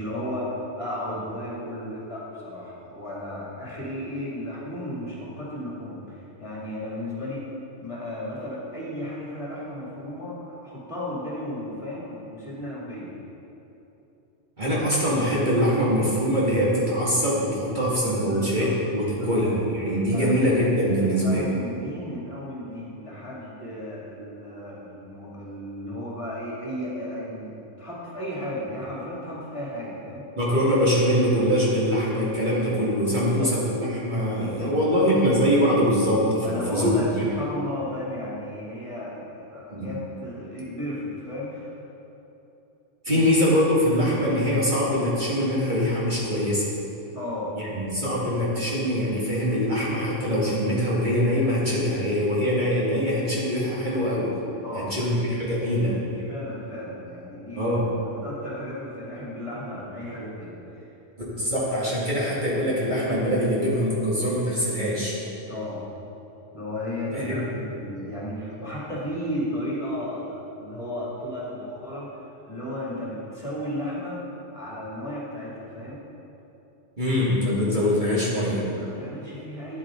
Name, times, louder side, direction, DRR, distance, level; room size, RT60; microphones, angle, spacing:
voice 1, 0.0-7.5 7.8-13.1 17.7-18.7 19.1-19.5 20.1-20.4 21.0-30.3 33.1-33.6 34.3-34.8 36.4-41.8 43.1-43.2 47.1-47.6 54.6-55.2 55.7-57.7 58.0-60.9 65.5-65.9 66.5-74.2 74.5-76.0 78.7-79.8, left 1 dB, 25° left, -7 dB, 2.6 m, -34 dB
voice 2, 14.6-21.5 30.4-37.3 39.7-39.9 43.0-46.7 47.5-54.3 54.7-56.0 57.6-57.9 61.4-65.2 67.1-67.4 77.0-78.7, equal, 35° right, -7 dB, 2.2 m, -23 dB
12.5 x 10.0 x 3.9 m, 3.0 s
omnidirectional pair, 1.4 m